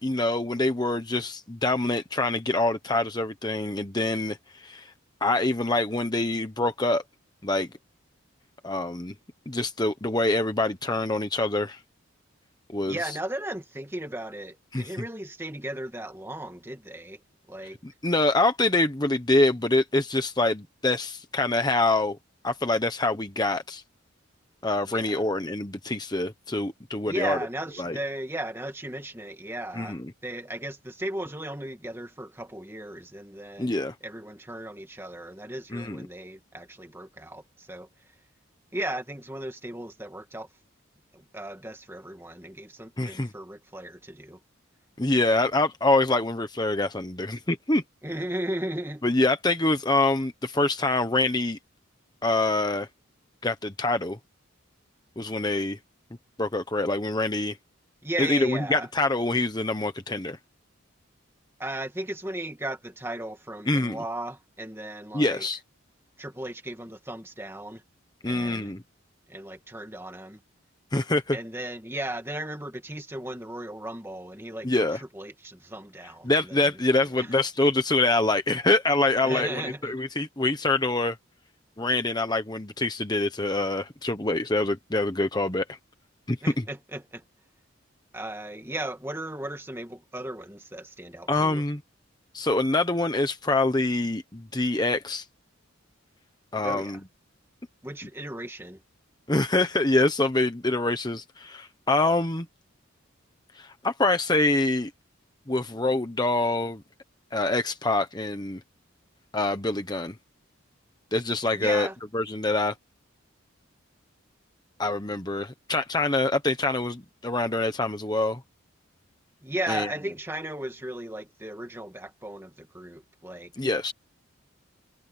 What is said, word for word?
you know, when they were just dominant, trying to get all the titles, everything. And then I even like when they broke up, like um, just the the way everybody turned on each other was. Yeah, now that I'm thinking about it, they didn't really stay together that long, did they? Like, no, I don't think they really did, but it, it's just like that's kind of how I feel like that's how we got uh, Randy Orton and Batista to to where yeah, they are. Now that like. they, yeah, now that you mention it, yeah, mm-hmm. they, I guess the stable was really only together for a couple years, and then yeah. everyone turned on each other, and that is really mm-hmm. when they actually broke out. So, yeah, I think it's one of those stables that worked out uh, best for everyone and gave something for Ric Flair to do. Yeah, I, I always like when Ric Flair got something to do. But yeah, I think it was um the first time Randy uh got the title was when they broke up, correct? Like when Randy, yeah, yeah, either yeah. when he got the title or when he was the number one contender. Uh, I think it's when he got the title from mm. Benoit, and then like yes. Triple H gave him the thumbs down and, mm. and like turned on him. And then yeah, then I remember Batista won the Royal Rumble and he like yeah. gave Triple H the thumb down. That then, that yeah, that's what that's those the two that I like. I like I like when he, when he, when he turned on Randy, and I like when Batista did it to uh, Triple H. That was a that was a good callback. uh, yeah. What are what are some able, other ones that stand out? Um, so another one is probably D X. Um, oh, yeah. Which iteration? Yeah, so many iterations. Um, I'd probably say with Road Dogg, uh, X-Pac, and uh, Billy Gunn. That's just like yeah. a, a version that I I remember. Ch- China, I think China was around during that time as well. Yeah, and I think China was really like the original backbone of the group. Like, yes,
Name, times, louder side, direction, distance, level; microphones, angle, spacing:
voice 1, 0.0-4.9 5.2-7.0 7.4-7.7 8.6-9.1 9.5-11.8 12.7-13.2 14.7-14.9 17.8-22.2 22.4-23.8 24.6-27.4 27.8-28.0 29.7-30.1 33.6-33.9 35.7-36.1 43.0-43.3 45.0-47.8 49.0-51.6 52.2-52.9 53.4-54.2 55.2-55.8 56.4-57.6 58.2-60.4 63.7-64.0 65.1-65.6 68.2-68.8 70.9-71.4 74.6-75.0 76.2-81.2 81.8-85.8 86.3-86.6 91.3-91.8 92.3-95.2 96.5-97.0 99.3-102.5 103.5-104.9 105.5-106.8 107.3-108.6 109.3-110.2 111.1-111.9 112.1-112.7 114.8-118.4 119.7-119.9 123.6-123.9, left 2 dB, 20° left, 1.1 m, -25 dB
voice 2, 12.9-17.2 17.5-17.8 24.9-25.2 27.0-37.9 38.7-40.5 41.1-44.4 48.0-49.0 58.0-58.9 61.6-65.5 66.2-67.8 68.2-68.7 69.3-70.4 71.3-76.7 77.0-77.3 79.2-79.9 86.4-87.2 88.1-91.6 96.6-97.0 97.8-98.8 111.5-112.0 119.4-123.5, right 1 dB, 10° right, 2.0 m, -36 dB
head